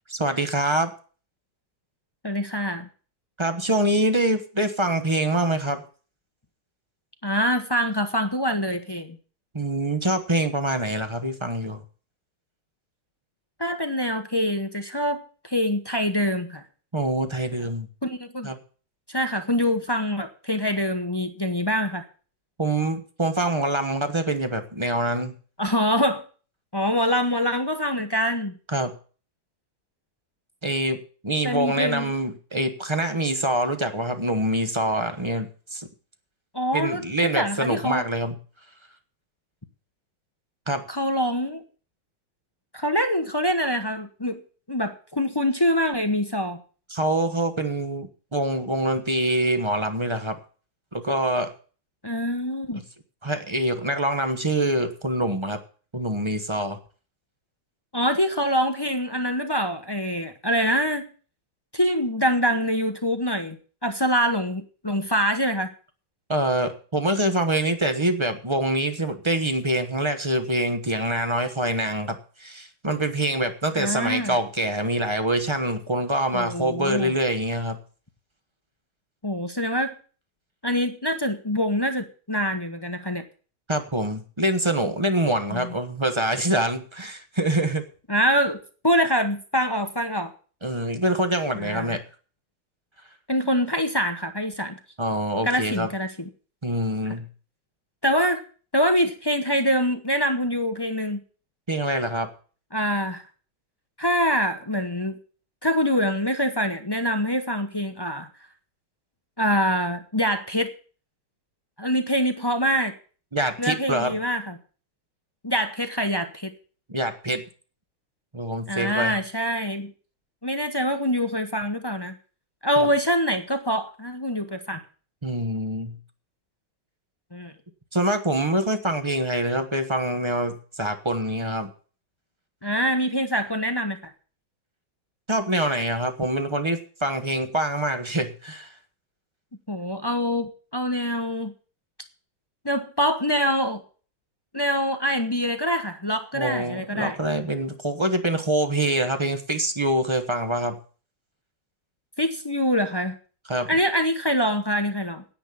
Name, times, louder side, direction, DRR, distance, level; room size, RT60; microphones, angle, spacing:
voice 1, 0.1-0.9 3.4-5.8 9.5-11.8 16.9-17.9 18.4-18.5 22.6-25.4 28.7-28.9 30.6-35.9 36.7-38.3 40.7-40.8 46.9-50.4 50.9-51.5 52.7-52.8 53.2-55.6 55.9-56.8 66.3-77.8 83.7-87.8 90.6-92.0 95.0-95.9 96.6-97.3 101.7-102.3 113.3-114.1 116.9-117.4 118.3-119.1 122.8-122.9 125.2-126.0 127.9-131.7 135.3-138.7 146.3-150.8 153.5-153.7, right 1 dB, 20° right, 8 dB, 0.9 m, -25 dB
voice 2, 2.2-2.9 7.2-9.2 13.6-16.6 18.0-18.5 19.1-22.0 25.6-26.2 26.7-28.5 31.4-32.1 36.5-38.1 40.9-41.6 42.7-44.4 44.7-46.6 52.0-52.8 57.9-61.1 61.7-63.6 63.8-65.7 73.7-74.3 76.3-77.1 79.2-79.9 80.6-83.2 85.5-85.7 88.1-88.6 88.8-90.3 91.6-92.0 93.3-94.8 95.4-96.3 98.0-98.4 98.7-101.2 102.7-103.2 104.0-105.2 105.6-108.3 109.4-110.7 111.8-112.9 113.6-114.6 115.4-116.5 118.7-119.9 120.4-122.2 122.6-124.8 127.3-127.5 132.6-134.0 139.7-141.5 142.6-143.8 144.5-147.2 152.2-153.2 153.7-155.2, equal, 20° left, 7 dB, 0.6 m, -25 dB
10.0 x 8.6 x 8.3 m, 0.40 s
omnidirectional pair, 2.1 m